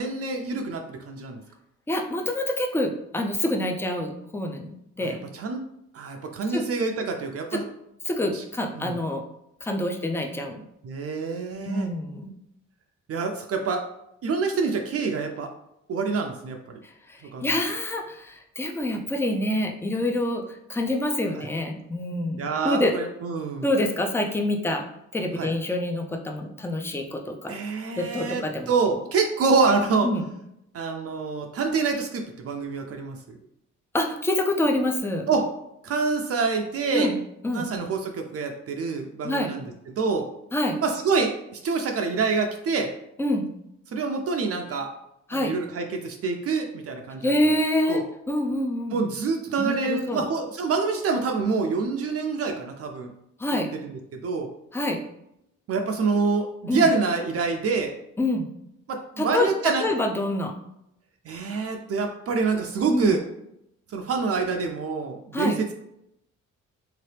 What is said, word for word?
年々緩くなってる感じなんですか？いや、もともと結構あのすぐ泣いちゃう方なんで、やっぱちゃんあやっぱ感受性が豊かというか、やっぱすぐかあの感動して泣いちゃう。えー、うん、いやそっか、やっぱいろんな人にじゃ敬意がやっぱ終わりなんですね、やっぱり。いやでもやっぱりね、いろいろ感じますよね。うん、いやどうで、うん、どうですか最近見たテレビで印象に残ったもの、楽しいことか、ネットとかでも。えー、と結構あの、うん、あの探偵ナイトスクープって番組わかります？あ、聞いたことあります。お関西で、うんうん、関西の放送局がやってる番組なんですけど、はいはい、まあ、すごい視聴者から依頼が来て、うん、それをもとになんかはい、いろいろ解決していくみたいな感じなんですけど、もうずっと流れる、まあ、その番組自体も多分もうよんじゅうねんぐらいかな、多分やってるんですけど、はい、もうやっぱそのリアルな依頼で、うん、まあ、例えばどんなえーっとやっぱりなんかすごくそのファンの間でも伝説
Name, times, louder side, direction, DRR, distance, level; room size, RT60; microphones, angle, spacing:
voice 1, 0.0-1.4 5.0-5.7 5.9-7.6 8.3-8.4 8.8-9.0 10.8-11.9 13.1-13.9 14.2-15.5 15.9-16.8 17.3-17.5 21.4-21.5 22.4-23.7 25.3-25.5 27.5-30.1 30.7-33.2 35.3-35.5 35.8-37.1 37.5-39.6 40.0-40.3 40.8-42.9 43.9-44.9 45.3-47.3 47.9-48.0 48.9-53.1 53.5-54.5 55.7-57.9 58.9-59.9 61.3-63.2 63.9-65.7, right 4 dB, 50° right, 4 dB, 0.5 m, -26 dB
voice 2, 1.9-5.2 6.5-6.6 8.1-9.2 9.6-10.6 11.7-12.3 16.8-22.9 23.6-24.8 25.1-27.5 28.0-28.7 30.0-30.2 33.9-35.3 36.9-37.2 37.4-37.7 39.2-39.5 40.5-40.8 43.2-43.5 45.3-45.5 47.2-49.0 49.6-50.2 53.4-53.7 54.7-55.0 56.7-56.9 58.2-58.5 59.2-59.5 59.8-60.5 62.9-63.1 65.3-65.6, left 1 dB, 10° left, 4 dB, 0.5 m, -26 dB
3.2 x 2.9 x 3.2 m, 0.80 s
cardioid pair, 90°, 30 cm